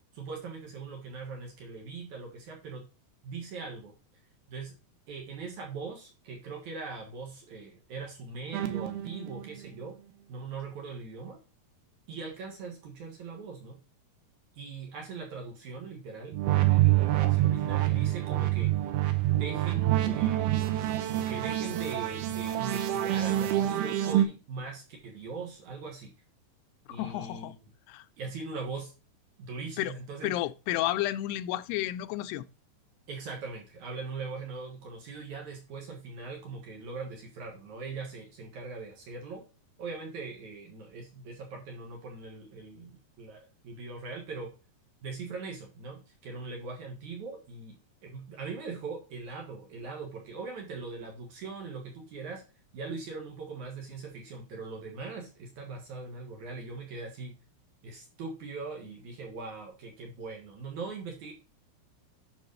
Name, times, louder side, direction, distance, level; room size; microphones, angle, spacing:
voice 1, 0.1-2.9 3.2-3.9 4.5-4.7 5.1-10.0 10.3-11.4 12.1-13.8 14.5-18.7 19.3-20.7 21.1-26.1 26.9-27.5 28.2-28.9 29.4-30.3 33.1-39.4 39.8-44.5 45.0-47.8 48.0-52.4 52.7-57.3 57.8-61.3, right 4 dB, 55° right, 2.5 m, -41 dB
sound 1, 8.5-9.5 16.3-24.3, right 14 dB, 80° right, 2.8 m, -26 dB
voice 2, 27.0-27.5 27.9-28.1 29.8-29.9 30.2-32.4, left 15 dB, 85° left, 2.6 m, -31 dB
10.5 x 5.2 x 3.2 m
omnidirectional pair, 4.7 m